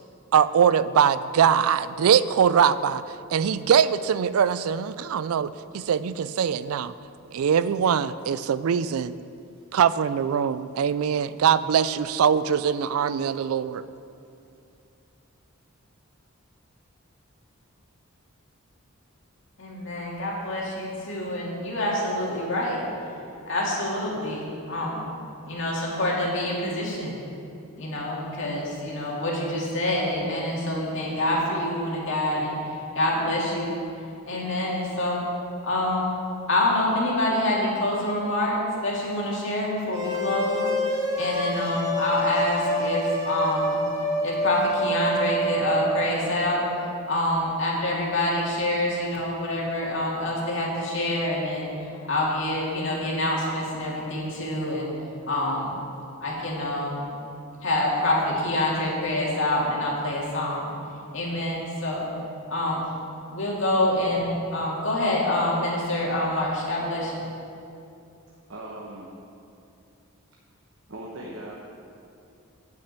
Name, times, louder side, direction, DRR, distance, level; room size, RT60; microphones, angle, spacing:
voice 1, 0.3-3.0 3.3-6.9 7.3-9.1 9.7-13.8, right 7 dB, 85° right, 16 dB, 0.4 m, -22 dB
voice 2, 19.6-22.8 23.5-25.1 25.4-27.2 27.8-33.8 34.3-35.3 35.6-36.1 36.5-40.7 41.2-43.8 44.2-46.7 47.1-54.9 55.3-55.7 56.2-57.1 57.6-60.7 61.1-62.1 62.5-62.8 63.3-67.2, left 1 dB, 60° left, -4 dB, 2.3 m, -26 dB
sound 1, 39.9-46.1, equal, 15° right, 1.6 m, -27 dB
voice 3, 68.5-69.1 70.9-71.5, right 1 dB, 65° right, -3 dB, 1.1 m, -38 dB
8.5 x 6.5 x 8.1 m, 2.6 s
head